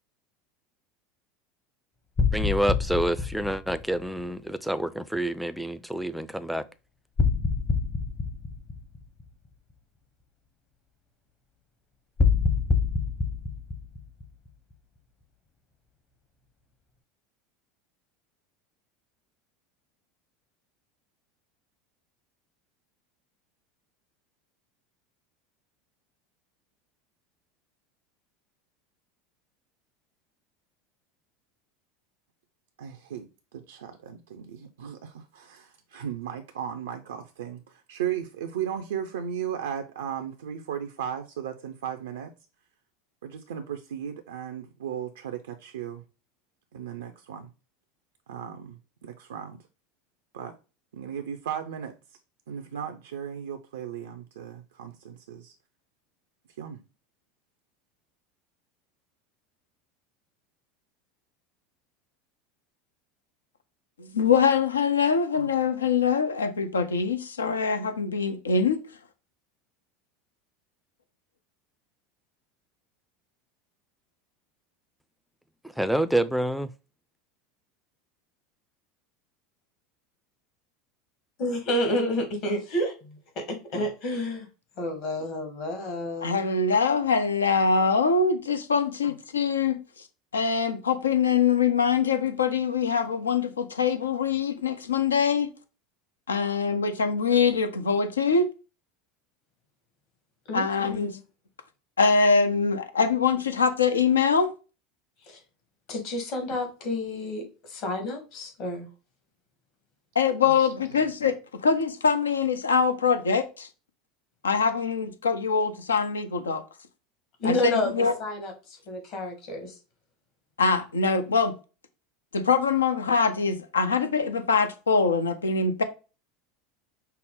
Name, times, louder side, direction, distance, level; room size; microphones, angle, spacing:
Suspense High Tension, 2.2-4.3 7.2-9.2 12.2-14.7, left 5 dB, 30° left, 0.9 m, -26 dB
voice 1, 2.3-6.7 75.6-76.7, right 1 dB, ahead, 0.4 m, -27 dB
voice 2, 32.8-33.3 33.5-42.3 43.2-46.0 46.7-47.5 48.3-49.6 50.3-50.6 50.9-51.9 52.5-55.6 56.6-56.8 110.4-111.0, right 9 dB, 75° right, 0.4 m, -36 dB
voice 3, 64.0-68.8 83.7-83.8 86.2-89.8 90.3-95.5 96.3-98.5 100.5-101.1 102.0-104.5 110.2-111.3 111.6-113.7 114.4-116.6 117.4-118.1 120.6-121.5 122.3-125.8, left 5 dB, 85° left, 0.6 m, -23 dB
voice 4, 81.4-84.5 84.8-86.5 100.5-101.2 105.2-105.4 105.9-108.9 117.4-119.7, left 1 dB, 50° left, 1.6 m, -30 dB
5.5 x 2.0 x 3.7 m
hypercardioid pair, 80°, 0 cm